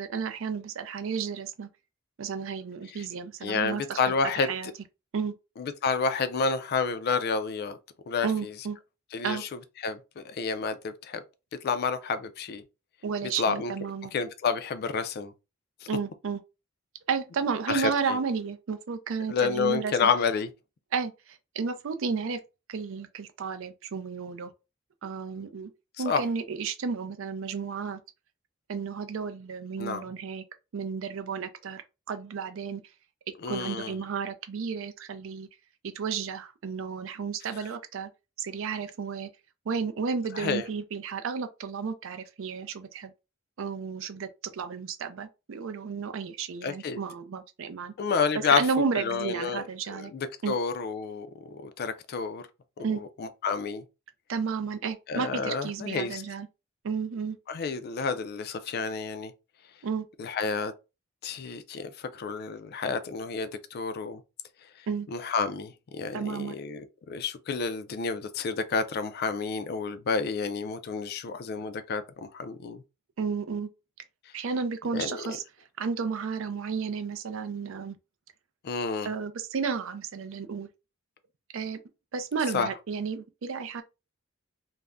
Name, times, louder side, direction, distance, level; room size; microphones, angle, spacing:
voice 1, 0.0-1.7 2.2-4.0 4.4-4.7 5.1-5.3 8.2-8.8 9.2-9.4 13.0-14.1 15.9-16.4 17.1-20.1 20.9-22.4 22.7-24.5 25.0-25.7 26.0-28.0 28.7-30.4 30.7-31.8 32.1-32.8 33.5-35.5 35.8-38.1 38.4-39.3 39.7-43.1 43.6-47.9 48.6-50.1 50.4-50.6 52.8-53.0 54.3-56.5 56.8-57.4 59.8-60.1 64.9-65.1 66.1-66.5 73.2-73.7 74.3-75.4 75.8-78.0 79.0-80.7 81.5-81.8 82.1-83.8, right 5 dB, 65° right, 0.4 m, -32 dB
voice 2, 3.4-4.7 5.6-7.8 8.1-8.5 9.1-9.5 9.8-11.2 11.6-12.6 13.4-13.7 14.1-15.3 15.8-15.9 17.7-18.2 19.3-20.5 26.1-26.2 29.8-30.0 33.4-33.9 40.3-40.6 46.6-47.0 48.0-48.7 49.0-52.4 52.8-52.9 53.2-53.8 55.1-56.2 57.5-59.3 60.2-60.7 61.2-64.2 65.1-72.8 74.9-75.4 78.6-79.1 82.5-82.7, left 5 dB, 45° left, 0.3 m, -30 dB
2.5 x 2.1 x 3.3 m
head